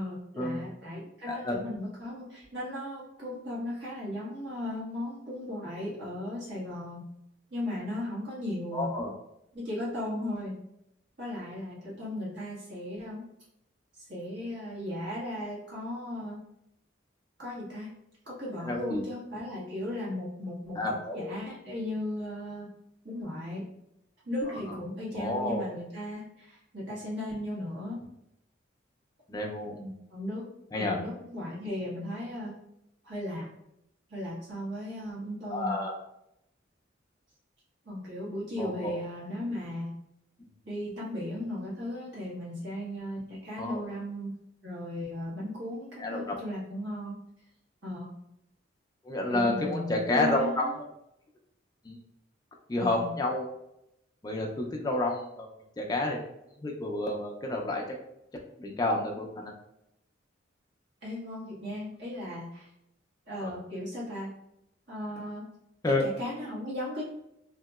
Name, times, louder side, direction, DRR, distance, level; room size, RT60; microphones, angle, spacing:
voice 1, 0.0-7.0 7.5-8.9 9.5-10.5 11.2-13.2 14.1-16.4 17.4-17.9 18.2-22.7 23.0-23.6 24.2-28.0 30.1-30.4 30.7-32.6 33.0-33.5 34.1-35.7 37.8-39.9 40.6-44.3 44.6-47.2 47.8-48.1 49.3-50.7 52.8-53.1 61.0-62.7 63.3-64.3 64.9-65.4 66.0-67.0, left 1 dB, 60° right, -7 dB, 1.4 m, -36 dB
voice 2, 8.7-9.1 18.6-19.0 20.8-21.3 24.5-24.8 25.1-25.6 29.3-29.9 30.7-31.0 35.5-35.9 38.6-39.0 43.6-43.8 46.0-46.3 49.0-50.5 51.8-52.0 52.7-53.5 54.2-55.5 55.8-56.2 56.6-57.8 58.6-59.4 63.4-63.5 65.8-66.0, left 2 dB, 20° left, 0 dB, 0.3 m, -30 dB
2.9 x 2.8 x 2.3 m, 0.82 s
head